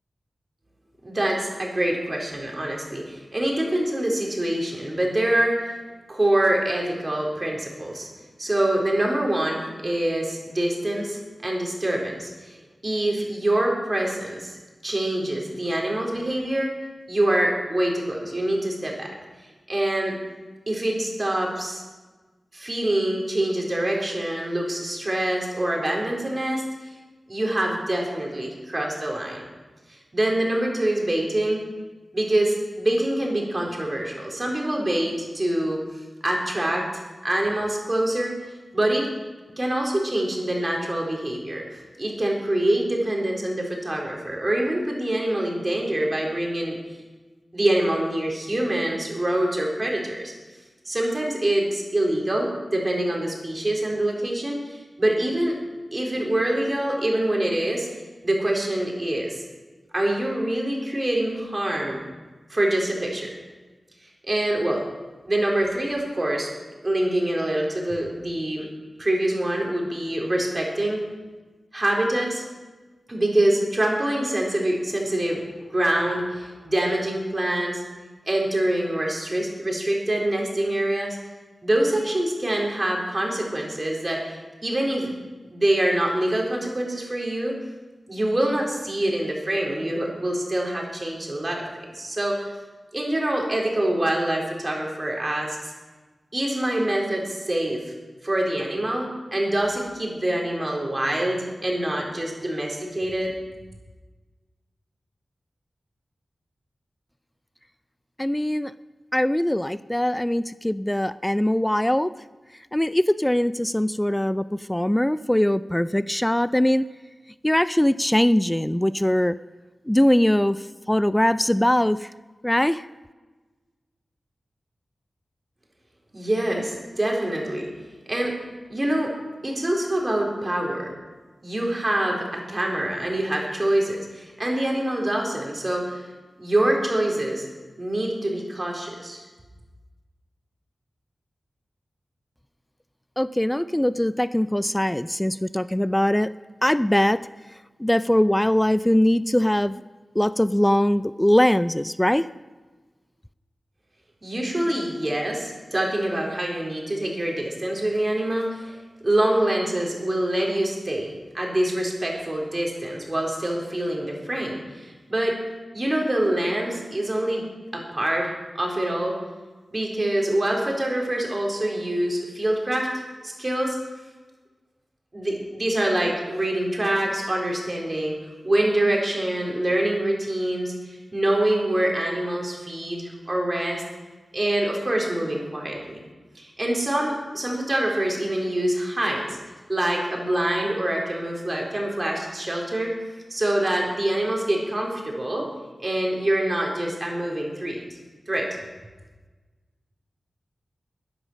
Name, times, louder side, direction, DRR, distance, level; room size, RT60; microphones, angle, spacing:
voice 1, 1.0-5.7 6.1-8.1 8.4-12.6 12.8-14.5 14.8-16.7 17.1-19.1 19.7-20.1 20.7-21.8 22.5-26.6 27.3-29.4 29.9-31.6 32.1-35.8 36.2-36.8 37.2-39.1 39.6-41.6 42.0-46.8 47.5-50.3 50.9-55.6 55.9-57.9 58.2-59.4 59.9-62.0 62.5-63.3 64.3-64.8 65.3-66.5 66.8-68.7 69.0-71.0 71.7-72.4 73.1-75.4 75.7-77.8 78.3-81.2 81.6-85.2 85.5-87.5 88.1-92.5 92.9-95.7 96.3-97.8 98.2-103.3 126.1-127.7 128.1-128.4 128.7-129.1 129.4-130.9 131.4-136.0 136.4-137.4 137.8-139.2 154.2-165.4 165.7-167.5 167.7-169.2 169.7-172.9 173.2-173.8 175.1-178.2 178.4-183.8 184.3-186.0 186.4-189.4 189.7-193.0 193.3-195.5 195.8-198.0 198.3-198.5, right 1 dB, 35° right, -1 dB, 4.1 m, -25 dB
voice 2, 108.2-108.7 109.1-112.1 112.7-116.9 117.4-119.4 119.9-122.1 122.4-122.8 143.2-146.3 146.6-147.3 147.8-149.8 150.2-152.3, left 1 dB, 10° left, 15 dB, 0.4 m, -21 dB
15.0 x 10.0 x 6.3 m, 1.3 s
cardioid pair, 50°, 0 cm